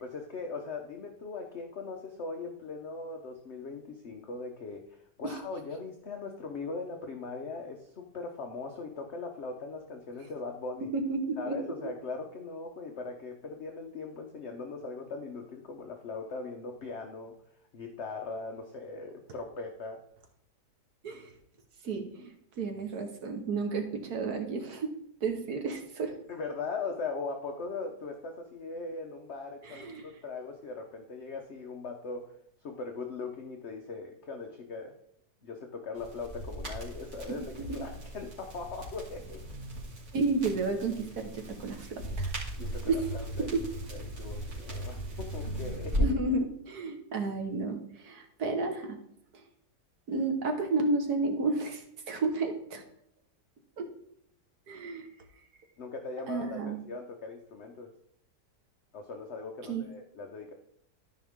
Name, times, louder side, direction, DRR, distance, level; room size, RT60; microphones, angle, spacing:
voice 1, 0.0-10.9 11.4-17.3 17.7-20.0 26.3-32.3 32.6-34.9 35.4-39.4 42.6-43.5 43.9-46.1 55.8-57.9 58.9-60.5, left 4 dB, 50° left, 3 dB, 1.0 m, -40 dB
voice 2, 10.8-11.6 21.0-21.3 21.8-24.9 25.2-26.2 29.6-30.1 37.3-37.8 40.1-42.3 42.9-43.0 43.4-43.5 46.0-49.0 50.1-52.8 53.8-53.9 54.7-55.1 56.3-56.8 59.7-59.8, right 3 dB, 65° right, 4 dB, 1.8 m, -32 dB
sound 1, 36.0-46.0, right 1 dB, 45° right, 2.8 m, -39 dB
13.0 x 5.4 x 3.6 m, 0.73 s
omnidirectional pair, 1.8 m